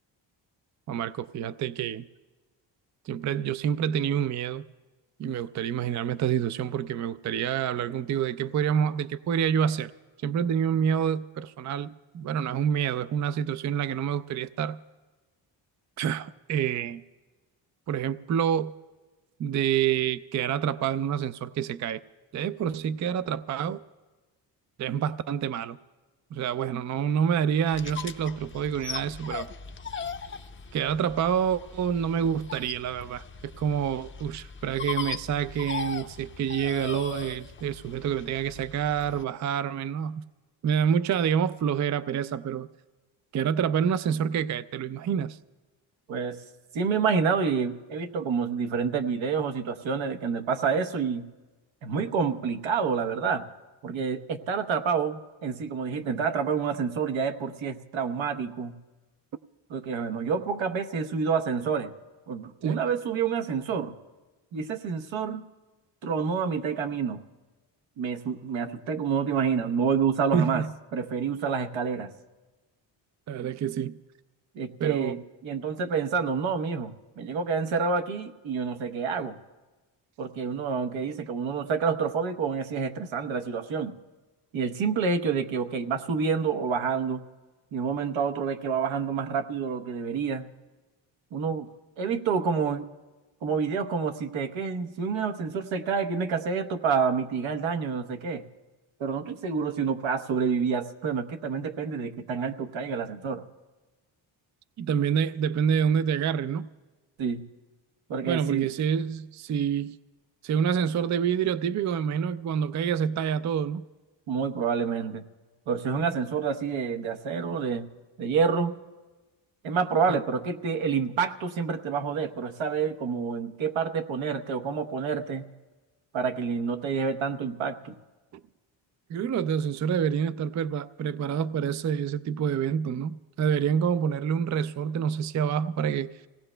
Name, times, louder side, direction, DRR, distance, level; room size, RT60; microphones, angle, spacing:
voice 1, 0.9-2.1 3.1-4.6 5.2-9.9 10.2-14.8 16.0-17.0 17.9-18.7 19.4-22.0 22.3-23.8 24.8-25.8 26.3-29.5 30.7-40.2 40.6-42.7 43.3-45.4 62.6-62.8 70.3-70.7 73.3-73.9 74.8-75.2 104.8-106.6 108.3-110.0 110.4-113.8 129.1-136.1, right 8 dB, 40° right, 14 dB, 0.4 m, -27 dB
sound 1, 27.7-39.2, left 6 dB, 25° left, 0.6 m, -39 dB
voice 2, 46.1-46.4 46.7-51.3 51.8-53.4 53.8-58.7 59.7-61.9 62.3-63.9 64.5-65.4 66.0-67.2 68.0-70.6 70.9-72.1 74.5-79.4 80.2-84.0 84.5-87.2 87.7-90.5 91.3-91.7 92.0-92.9 93.4-98.4 99.0-103.4 107.2-107.4 108.1-108.7 114.3-115.2 115.7-117.9 118.2-118.7 119.6-125.5 126.1-128.0, right 6 dB, 75° right, 6 dB, 1.0 m, -28 dB
25.5 x 17.5 x 2.2 m, 1.3 s
cardioid pair, 80°, 47 cm